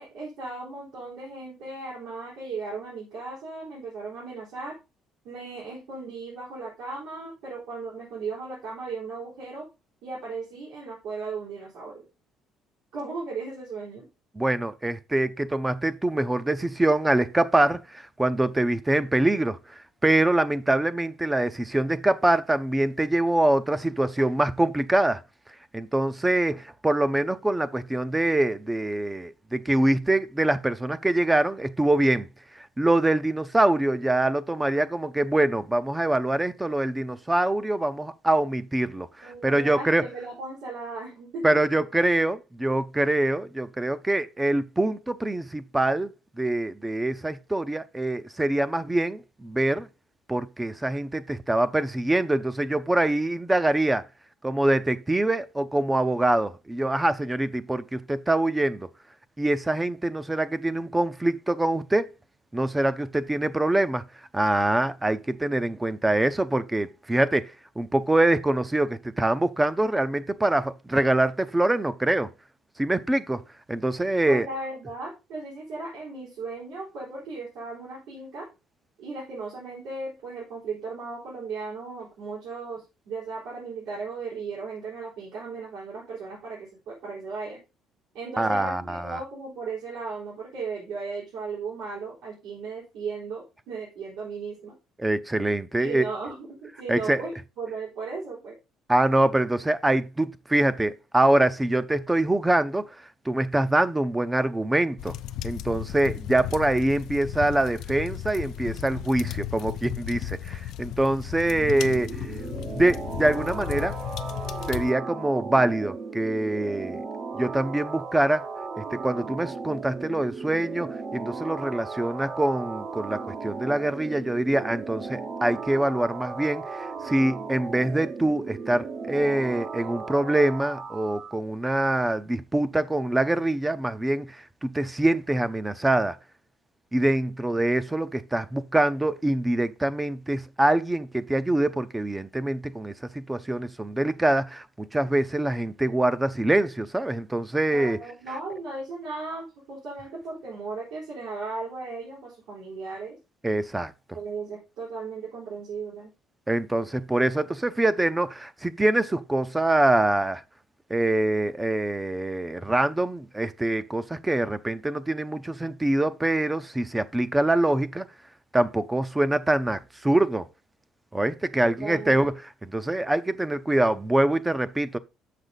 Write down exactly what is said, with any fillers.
estaba un montón de gente armada que llegaron a mi casa, me empezaron a amenazar. Me escondí bajo la cama, pero cuando me escondí bajo la cama había un agujero y aparecí en la cueva de un dinosaurio. ¿Cómo querías ese sueño? Bueno, este, que tomaste tu mejor decisión al escapar cuando te viste en peligro. Pero lamentablemente la decisión de escapar también te llevó a otra situación más complicada. Entonces, por lo menos con la cuestión de, de, de que huiste de las personas que llegaron, estuvo bien. Lo del dinosaurio ya lo tomaría como que, bueno, vamos a evaluar esto, lo del dinosaurio, vamos a omitirlo. Pero yo creo, pero yo creo, yo creo, yo creo que el punto principal de, de esa historia eh, sería más bien ver por qué esa gente te estaba persiguiendo. Entonces yo por ahí indagaría como detective o como abogado. Y yo, ajá, señorita, ¿y por qué usted está huyendo? ¿Y esa gente no será que tiene un conflicto con usted? ¿No será que usted tiene problemas? Ah, hay que tener en cuenta eso porque, fíjate, un poco de desconocido que te estaban buscando realmente para regalarte flores, no creo. ¿Sí me explico? Entonces... Pues la verdad, te soy sincera, en mi sueño fue porque yo estaba en una finca y lastimosamente, pues el conflicto armado colombiano, muchos, ya sea paramilitares o guerrilleros, entran a las fincas amenazando a las personas para que se, fue- para que se vayan. Entonces, me Ah, todo como por ese lado, no porque yo haya hecho algo malo, aquí me defiendo, me defiendo a mí misma. Y excelente. eh, no, si no, exe- pues por, por eso, pues. Ah, no, pero entonces ahí tú, fíjate, ahora si yo te estoy juzgando, tú me estás dando un buen argumento. Entonces ya por ahí empieza la defensa y empieza el juicio, como quien dice. Entonces, de, de alguna manera sería como válido que yo también buscara, este, cuando tú me contaste lo del sueño y entonces lo relacionas con, con la cuestión de la guerrilla, yo diría, ah, entonces hay que evaluar más bien si en vez de tú estar eh, en un problema o con una disputa con la guerrilla, más bien tú te sientes amenazada. Y dentro de eso lo que estás buscando indirectamente es alguien que te ayude, porque evidentemente con esas situaciones son delicadas, muchas veces la gente guarda silencio, ¿sabes? Entonces, Claro, no, y no dicen nada justamente por temor a que se les haga algo a ellos o a sus familiares, exacto. pues es totalmente comprensible. Entonces, por eso, entonces fíjate, ¿no? Si tiene sus cosas eh, eh, random, este, cosas que de repente no tienen mucho sentido, pero si se aplica la lógica, tampoco suena tan absurdo. ¿Oíste? Que alguien esté... Totalmente. jug- Entonces hay que tener cuidado. Vuelvo y te repito.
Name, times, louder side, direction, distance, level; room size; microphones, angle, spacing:
voice 1, 0.0-4.8 5.2-9.7 10.0-12.0 12.9-14.1 39.2-41.5 74.3-78.5 79.0-87.6 88.1-94.7 95.7-98.5 147.7-153.2 154.1-156.1 171.6-172.2, right 4 dB, 90° right, 4.1 m, -36 dB
voice 2, 14.4-25.2 25.7-32.3 32.5-40.0 41.4-46.1 46.4-49.9 50.3-54.0 54.4-58.9 59.4-62.1 62.5-64.0 64.3-72.3 72.8-73.4 73.7-74.5 88.4-89.2 95.0-96.1 96.9-97.2 98.9-105.1 105.4-112.3 112.7-113.9 114.7-117.1 117.3-118.4 118.8-136.2 136.9-148.0 153.4-153.9 156.5-160.4 160.9-168.1 168.5-170.5 171.1-172.3 172.6-175.0, right 1 dB, 10° right, 0.5 m, -24 dB
sound 1, 105.0-114.9, left 12 dB, 70° left, 0.5 m, -35 dB
sound 2, 111.4-131.3, right 4 dB, 40° right, 0.7 m, -36 dB
7.0 x 6.7 x 3.9 m
cardioid pair, 145°, 0 cm